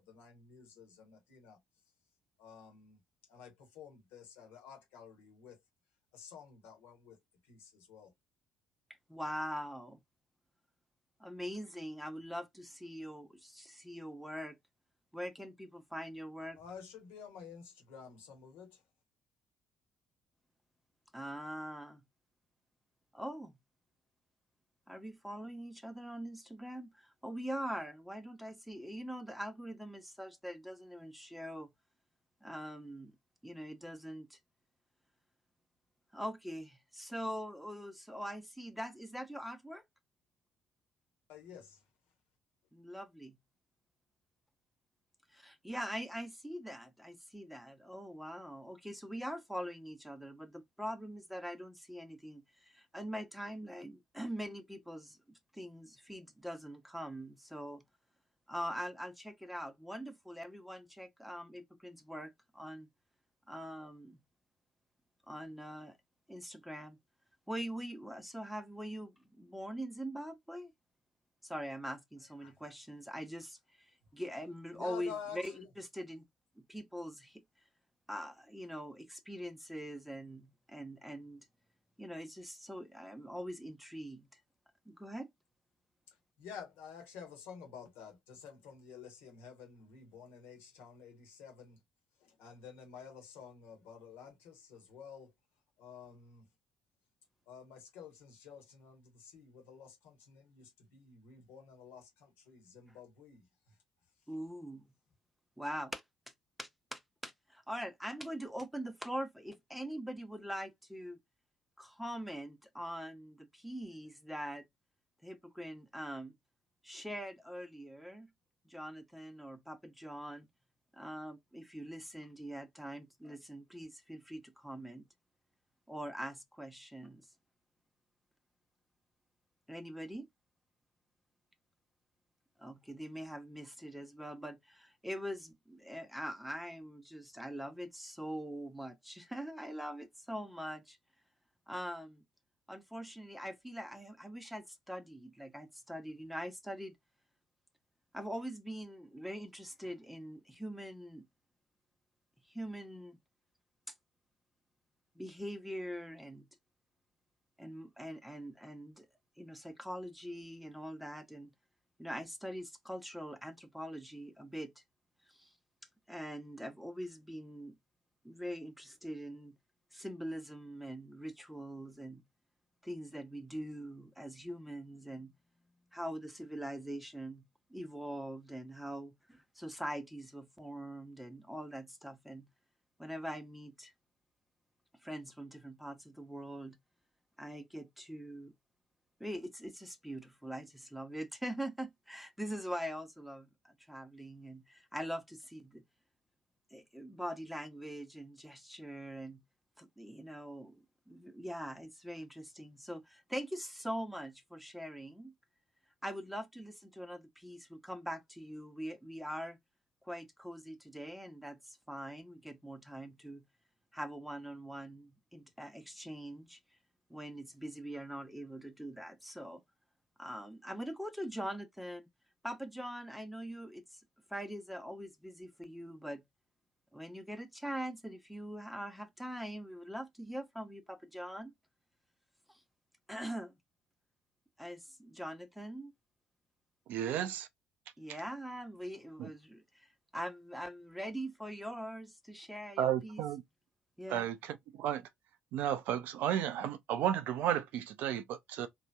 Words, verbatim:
the Nine Muses and Athena. Um, and I performed this at an art gallery with a song that went with the piece as well. Wow. Amazing. I would love to see your, see your work. Where can people find your work? Uh, it should be on my Instagram, some of it. Ah. Oh. Are we following each other on Instagram? Oh, we are. Why don't I see? You know, the algorithm is such that it doesn't even show. Um, you know, it doesn't. Okay. So, so I see. That is that your artwork? Uh, yes. Lovely. Yeah, I, I see that. I see that. Oh, wow. Okay, so we are following each other. But the problem is that I don't see anything. On my timeline, many people's things, feed doesn't come. So uh, I'll, I'll check it out. Wonderful. Everyone check um, April's work on um, on uh, Instagram. Were you, were you, so have, were you born in Zimbabwe? Sorry, I'm asking so many questions. I just get, I'm Yeah, always no, very actually, interested in people's, uh, you know, experiences and, and, and, you know, it's just so, I'm always intrigued. Go ahead. yeah, I actually have a song about that. Descent from the Elysium Heaven, reborn in H-Town eighty-seven. And then in my other song about Atlantis as well. Um, uh, my skeleton's gelatin under the sea, where the lost continent used to be, reborn in the lost country, Zimbabwe. Ooh, wow. All right, I'm going to open the floor for if anybody would like to comment on the piece that the Hippocrene um, shared earlier, Jonathan or Papa John. Um, if you listened, you had time to listen, please feel free to comment or ask questions. Anybody? Okay, they may have missed it as well, but it was, I, I'm just, I love it so much. I love it so much. Um, unfortunately, I feel like I, I wish I'd studied, like I'd studied, you know, I studied, I've always been very interested in human, human behavior and, and, and, and, and, you know, psychology and all that. And, you know, I studied cultural anthropology a bit, and I've always been very interested in symbolism and rituals and things that we do as humans and how the civilization evolved and how societies were formed and all that stuff. And whenever I meet friends from different parts of the world, I get to really, it's it's just beautiful. I just love it. This is why I also love traveling, and I love to see the eh, body language and gesture and, you know, yeah, it's very interesting. So thank you so much for sharing. I would love to listen to another piece. We'll come back to you. We we are quite cozy today, and that's fine. We get more time to have a one-on-one in, uh, exchange. When it's busy, we are not able to do that. So um, I'm going to go to Jonathan. Papa John, I know you, it's Fridays are always busy for you, but when you get a chance and if you are, have time, we would love to hear from you, Papa John. As Jonathan. Yes. Yeah, we, it was, I'm, I'm ready for yours to share your Okay. piece. Yeah. Okay. Right. Now, folks, I haven't, I wanted to write a piece today, but uh,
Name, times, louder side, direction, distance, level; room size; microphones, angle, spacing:
voice 1, 0.0-1.6 2.4-3.0 3.3-5.6 6.1-8.1 16.5-18.8 41.3-41.8 72.4-72.5 74.7-75.6 86.4-91.8 92.2-95.3 95.8-96.5 97.5-103.8, left 7 dB, 65° left, 1.3 m, -51 dB
voice 2, 9.1-10.0 11.2-14.6 15.1-16.6 21.1-22.0 23.1-23.6 24.9-31.7 32.4-33.2 33.4-34.4 36.1-39.8 42.7-43.4 45.3-57.8 58.5-62.9 63.5-64.2 65.3-66.0 66.3-67.0 67.5-70.7 71.4-76.3 76.7-77.4 78.1-81.5 82.0-84.4 84.9-85.3 104.3-104.9 105.6-106.0 106.6-111.2 111.8-114.6 115.2-116.3 116.8-118.3 118.7-120.5 120.9-125.1 125.9-127.3 129.7-130.3 132.6-141.0 141.7-142.2 142.7-147.0 148.1-151.3 152.5-153.2 155.2-156.5 157.6-159.1 159.4-161.5 162.0-164.7 165.3-165.5 166.1-167.8 168.2-169.6 169.9-172.2 172.8-175.3 175.9-182.5 183.0-183.9 185.0-186.8 187.4-188.5 189.2-195.8 196.7-199.4 199.8-205.3 206.0-209.6 210.0-213.4 213.9-216.6 217.1-219.6 220.2-222.1 222.4-224.0 224.3-226.2 226.9-231.5 232.5-232.6 233.1-233.5 234.6-235.9 238.0-243.2 244.0-244.2, equal, ahead, 0.7 m, -43 dB
voice 3, 236.9-237.5 239.2-239.3 242.8-243.4 244.1-245.1 245.5-248.7, right 10 dB, 60° right, 0.5 m, -33 dB
2.9 x 2.8 x 2.3 m
figure-of-eight pair, 50°, 3 cm